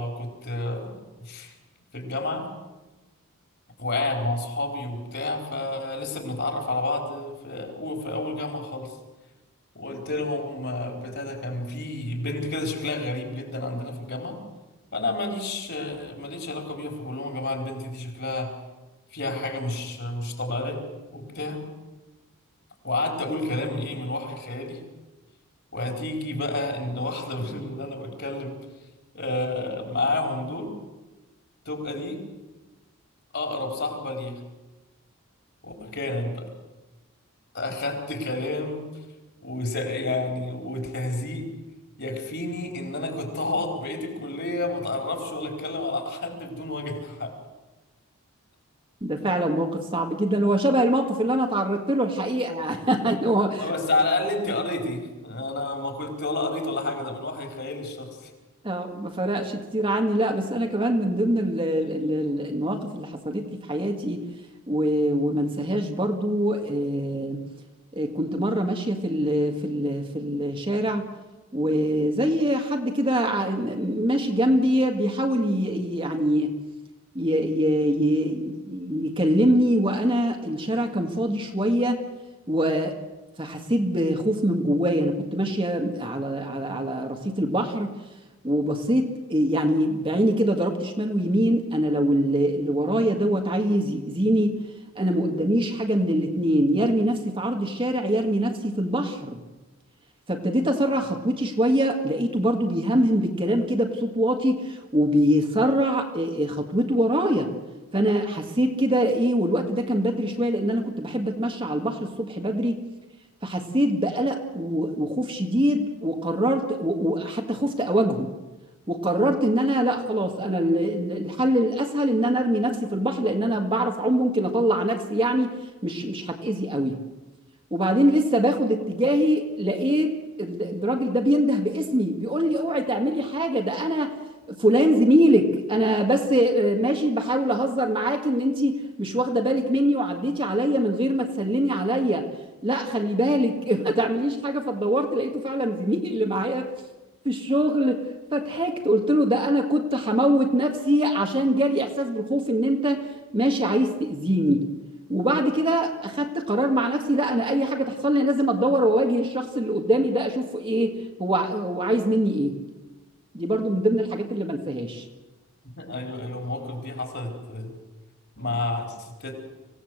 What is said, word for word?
كنت في الجامعة وقاعد مع صحابي وبتاع، فلسه بنتعرف على بعض في أول في أول جامعة خالص. وقلت لهم بتاع ده كان في بنت كده شكلها غريب جدا عندنا في الجامعة. فأنا ماليش ماليش علاقة بيها، فبقول لهم يا جماعة البنت دي شكلها فيها حاجة مش مش طبيعية وبتاع. وقعدت أقول كلام إيه من وحي خيالي، وهتيجي بقى إن واحدة من اللي أنا بتكلم آه، معاهم دول تبقى دي أقرب صاحبة ليها. ومكان بقى أخدت كلام وس يعني وتهزيق يكفيني إن أنا كنت أقعد بقية الكلية ما أتعرفش ولا أتكلم على حد بدون وجه حق. ده فعلا موقف صعب جدا، هو شبه الموقف اللي انا تعرضت له الحقيقه يعني هو آه، بس على الأقل أنت قريتي، أنا ما كنت ولا قريت ولا حاجة، ده من وحي خيالي الشخصي. آه، ما فرقش كتير عني. لا بس انا كمان من ضمن ال- ال- ال- المواقف اللي حصلت لي في حياتي و- وما انساهاش برضو. آه، آه، كنت مره ماشيه في ال- في ال- في الشارع، وزي حد كده ع- ماشي جنبي بيحاول ي- يعني ي- ي- ي- يكلمني، وانا الشارع كان فاضي شويه و فحسيت بخوف من جوايا. انا كنت ماشيه على على على رصيف البحر، وبصيت يعني بعيني كده، ضربت شمال ويمين. انا لو اللي اللي ورايا دوت عايز يأذيني، انا ما قداميش حاجه من الاتنين، يرمي نفسي في عرض الشارع يرمي نفسي في البحر. فابتديت اسرع خطوتي شويه، لقيته برضو بيهمهم بالكلام كده بصوت واطي، وبيسرع إيه، خطوته ورايا. فانا حسيت كده ايه، والوقت ده كان بدري شويه لان انا كنت بحب اتمشى على البحر الصبح بدري. فحسيت بقلق و- وخوف شديد، وقررت و- وحتى خفت اواجهه، وقررت ان انا لا خلاص، انا ال- ال- الحل الاسهل ان انا ارمي نفسي في البحر، لان انا بعرف اعوم، ممكن اطلع نفسي يعني، مش مش هتاذي قوي. وبعدين لسه باخد اتجاهي، لقيت الراجل ده بينده باسمي، بيقول لي اوعي تعملي حاجه، ده انا فلان زميلك، انا بس ماشي بحاول اهزر معاكي ان انت مش واخده بالك مني وعديتي عليا من غير ما تسلمي عليا، لا خلي بالك ما تعمليش حاجه. فدورت لقيته فعلا زميلي اللي معايا في الشغل. فضحكت، قلت له ده انا كنت هموت نفسي عشان جالي احساس بالخوف ان انت ماشي عايز تاذيني. وبعد كده اخدت قرار مع نفسي، لا انا اي حاجه تحصل لي لازم اتدور واواجه الشخص اللي قدامي ده، اشوف ايه هو هو عايز مني ايه. دي برضو من ضمن الحاجات اللي ما انساهاش. أيوه أيوه، المواقف دي حصلت مع ستات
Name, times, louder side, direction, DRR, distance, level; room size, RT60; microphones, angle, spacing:
voice 1, 0.0-1.5 1.9-2.4 3.8-9.0 9.7-14.4 14.9-18.5 19.1-20.8 21.1-21.7 22.8-24.8 25.7-28.6 29.1-30.7 31.6-32.2 33.3-34.4 35.6-36.5 37.5-38.9 39.4-41.5 42.0-47.4 53.6-58.3 165.8-167.7 168.4-169.3, left 2 dB, 50° left, 3 dB, 4.7 m, -30 dB
voice 2, 49.0-53.6 58.6-64.2 64.7-67.4 67.9-71.1 71.5-76.5 77.2-82.0 82.5-83.0 83.4-87.9 88.4-94.5 95.0-99.4 100.3-107.5 107.9-112.8 113.4-118.3 118.9-127.0 127.7-134.1 134.5-142.2 142.6-146.7 147.3-148.0 148.3-153.1 153.3-154.7 155.1-162.6 163.3-165.1, equal, 25° right, 4 dB, 1.7 m, -23 dB
25.5 x 17.0 x 8.0 m, 1.1 s
head